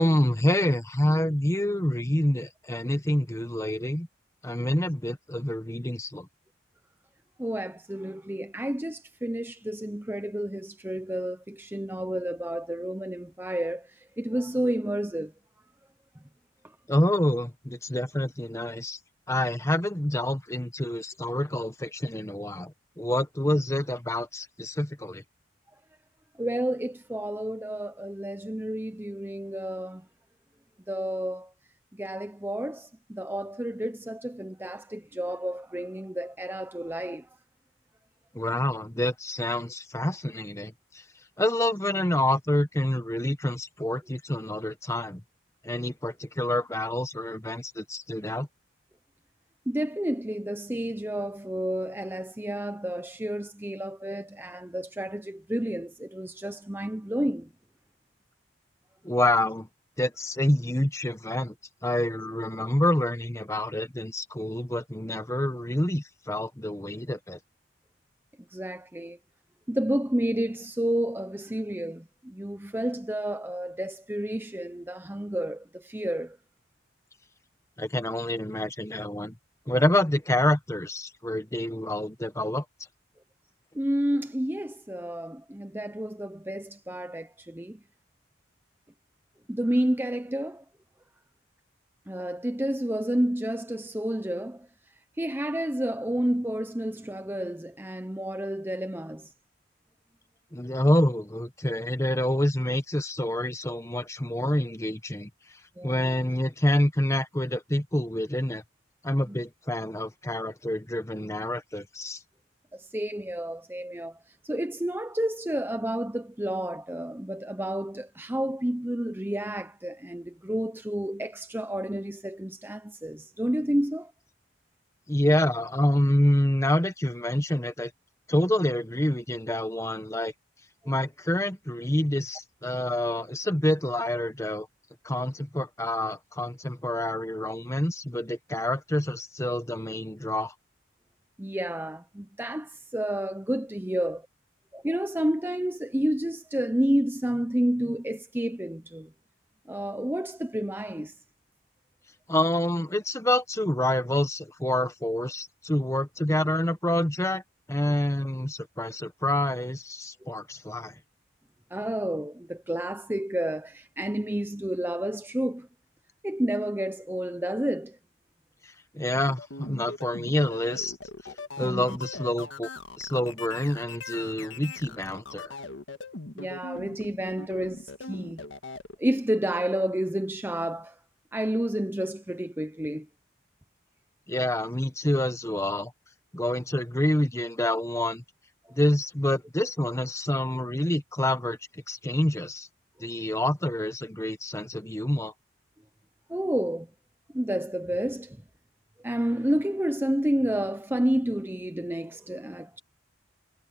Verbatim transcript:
Um, hey, have you read anything good lately? I'm in a bit of a reading slump. Oh, absolutely. I just finished this incredible historical fiction novel about the Roman Empire. It was so immersive. Oh, that's definitely nice. I haven't delved into historical fiction in a while. What was it about specifically? Well, it followed a, a legendary during uh, the Gallic Wars. The author did such a fantastic job of bringing the era to life. Wow, that sounds fascinating. I love when an author can really transport you to another time. Any particular battles or events that stood out? Definitely, the siege of uh, Alasia, the sheer scale of it, and the strategic brilliance. It was just mind blowing. Wow, that's a huge event. I remember learning about it in school, but never really felt the weight of it. Exactly. The book made it so uh, visceral. You felt the uh, desperation, the hunger, the fear. I can only imagine that one. What about the characters? Were they well developed? Mm, yes, uh, that was the best part actually. The main character, uh, Titus, wasn't just a soldier, he had his uh, own personal struggles and moral dilemmas. Oh, okay. That always makes a story so much more engaging Yeah. when you can connect with the people within it. I'm a big fan of character-driven narratives. Same here, same here. So it's not just uh, about the plot, uh, but about how people react and grow through extraordinary circumstances. Don't you think so? Yeah, um, now that you've mentioned it, I totally agree with you in that one. Like, my current read is uh, it's a bit lighter though, a contempor uh, contemporary romance, but the characters are still the main draw. Yeah, that's uh, good to hear. You know, sometimes you just uh, need something to escape into. Uh, what's the premise? Um, it's about two rivals who are forced to work together in a project, and surprise, surprise, sparks fly. Oh, the classic uh, enemies to lovers trope. It never gets old, does it? Yeah, not for me at least. I love the slow bo- slow burn and the witty banter. Yeah, witty banter is key. If the dialogue isn't sharp, I lose interest pretty quickly. Yeah, me too as well. Going to agree with you in that one. This, but this one has some really clever ch- exchanges. The author has a great sense of humor. Oh, that's the best. I'm looking for something uh, funny to read next. Uh,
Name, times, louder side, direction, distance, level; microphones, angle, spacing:
voice 1, 0.0-4.1 4.4-6.3 16.9-19.0 19.3-25.2 38.3-41.0 41.4-45.2 45.6-48.5 59.0-59.7 60.0-61.5 61.8-67.4 77.8-79.4 79.7-82.6 100.5-105.3 105.8-108.6 109.0-112.2 125.1-127.9 128.3-130.3 130.9-134.7 135.0-140.5 152.3-157.4 157.7-160.9 168.6-170.9 171.6-172.7 173.0-175.5 184.3-185.9 186.3-188.2 188.8-191.6 191.9-192.7 193.0-195.3, left 1 dB, 15° left, 1.3 m, -27 dB
voice 2, 7.4-13.9 14.2-15.3 26.4-30.1 30.9-31.5 32.0-37.3 49.7-57.5 68.5-69.2 69.7-76.4 83.8-87.8 89.5-90.6 92.1-94.7 95.2-99.3 105.8-106.2 109.3-109.4 112.7-114.1 114.4-124.1 141.4-144.3 144.7-149.1 149.7-151.1 161.7-165.7 166.2-168.0 171.6-172.0 176.3-178.4 179.0-180.9 181.3-183.1 196.3-196.9 197.3-198.4 199.0-202.8, right 1 dB, 10° right, 0.8 m, -30 dB
sound 1, 169.2-178.9, left 3 dB, 80° left, 1.9 m, -40 dB
head